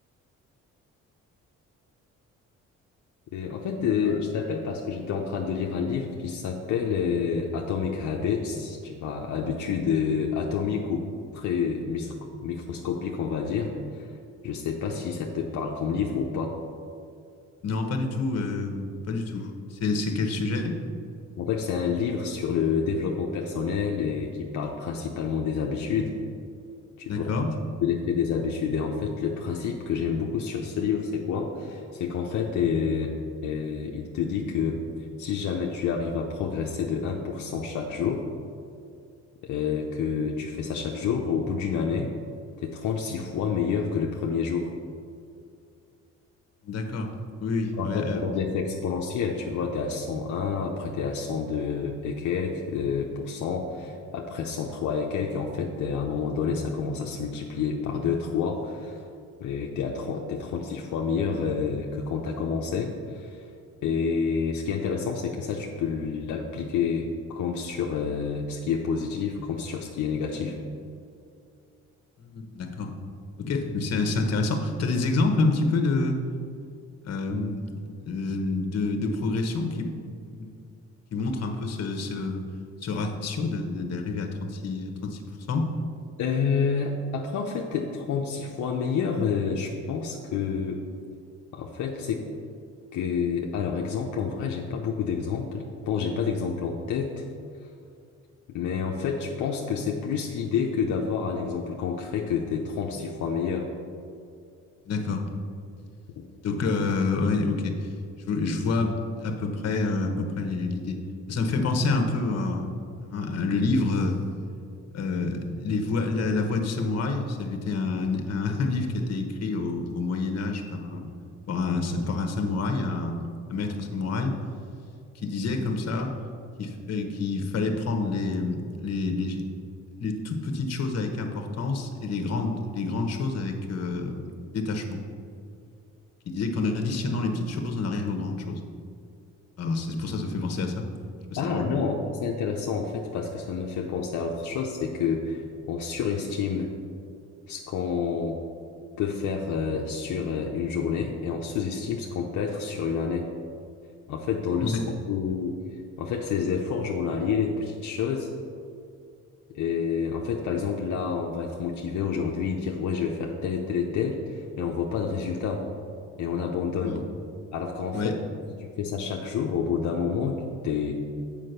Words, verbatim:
Et en fait, euh, je t'appelle parce que j'étais en train de lire un livre qui s'appelle euh, Atomic Habits, tu vois, habitudes euh, atomiques ou très micro- microscopiques, on va dire. Je sais pas si ça te parle comme livre ou pas. Non, pas du tout, euh, pas du tout. C'est c'est quel sujet? En fait, c'est un livre sur le développement personnel et qui parle principalement des habitudes, tu vois, D'accord. de l'effet des habitudes. Et en fait, le principe que j'aime beaucoup sur ce livre, c'est quoi? C'est qu'en fait, euh, euh, il te dit que si jamais tu arrives à progresser de un pour cent chaque jour, euh, que tu fais ça chaque jour, au bout d'une année, tu es trente-six fois meilleur que le premier jour. D'accord. Oui, oui. En Ouais, fait, euh, l'effet exponentiel, tu vois, tu es à cent un, après tu es à cent deux et quelques euh, pour cent, après cent trois et quelques, et en fait, à un moment donné, ça commence à se multiplier par deux, trois, et tu es à trente, t'es trente-six fois meilleur euh, que quand tu as commencé. Et ce qui est intéressant, c'est que ça, tu peux l'appliquer comme sur euh, ce qui est positif, comme sur ce qui est négatif. d'accord. Ok, mais c'est c'est intéressant. Tu as des exemples un petit peu de, euh, de, de progression qui, qui montrent un peu ce, ce, ce ratio de- de- d'arriver à trente-six, trente-six pour cent? Euh, après, en fait, être trente-six fois meilleur, euh, je pense que, en fait, c'est que, alors, exemple, en vrai, j'ai pas beaucoup d'exemples. Bon, j'ai pas d'exemple en tête, mais en fait, je pense que c'est plus l'idée que d'avoir un exemple concret que t'es trente-six fois meilleur. D'accord. Donc, euh, ouais, ok. Je, je vois à peu près, euh, à peu près l'idée. Ça me fait penser un peu à, à le livre euh, Les voies, la, la voie du samouraï. Ça avait été un, un livre qui a été écrit au, au Moyen Âge par, par, un, par un samouraï, un, un maître samouraï, qui disait comme ça qu'il euh, qu'il fallait prendre les, les, les, les toutes petites choses avec importance et les grandes, les grandes choses avec euh, détachement. Qui disait qu'en additionnant les petites choses, on arrive aux grandes choses. Alors c'est pour ça que ça fait penser à ça. Je trouve ça Ah marrant. non, c'est intéressant en fait parce que ça me fait penser à autre chose, c'est que on surestime ce qu'on peut faire euh, sur euh, une journée et on sous-estime ce qu'on peut être sur une année. En fait, dans le sens Ouais. où, en fait, ces efforts journaliers, les petites choses, et en fait, par exemple, là, on va être motivé aujourd'hui, dire, ouais, je vais faire tel et tel et tel, et on voit pas de résultat, et on abandonne. Alors qu'en fait, Ouais. si tu fais ça chaque jour, au bout d'un moment, t'es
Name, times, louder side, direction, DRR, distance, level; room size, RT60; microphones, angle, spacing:
voice 1, 3.3-11.1 11.3-14.1 14.4-16.6 21.4-26.2 27.0-27.4 27.8-33.1 33.4-34.8 35.2-38.2 39.4-42.1 42.6-44.7 47.7-59.0 59.4-63.5 63.8-70.6 73.5-73.6 86.2-90.8 91.5-92.3 92.9-97.3 98.5-103.7 106.2-106.3 141.4-146.7 147.5-148.4 149.0-153.3 154.1-158.3 159.5-165.7 166.2-167.0 167.5-168.1 168.6-170.9, left 6 dB, 75° left, 0 dB, 0.8 m, -28 dB
voice 2, 17.6-20.8 27.1-27.5 46.6-47.1 47.4-48.2 72.2-72.9 73.4-76.2 77.0-77.7 78.0-80.5 81.1-82.4 82.8-85.2 85.5-85.7 104.8-105.3 106.4-107.9 108.2-111.0 111.3-112.7 113.1-114.2 114.9-121.1 121.5-123.2 123.5-124.4 125.1-126.1 126.6-129.4 130.0-134.2 134.5-135.0 136.2-138.6 139.6-140.8 141.3-141.7 154.6-154.8 166.8-167.0 167.9-168.2, left 3 dB, 55° left, 4 dB, 1.2 m, -28 dB
7.5 x 5.1 x 6.6 m, 2.4 s
cardioid pair, 90°, 30 cm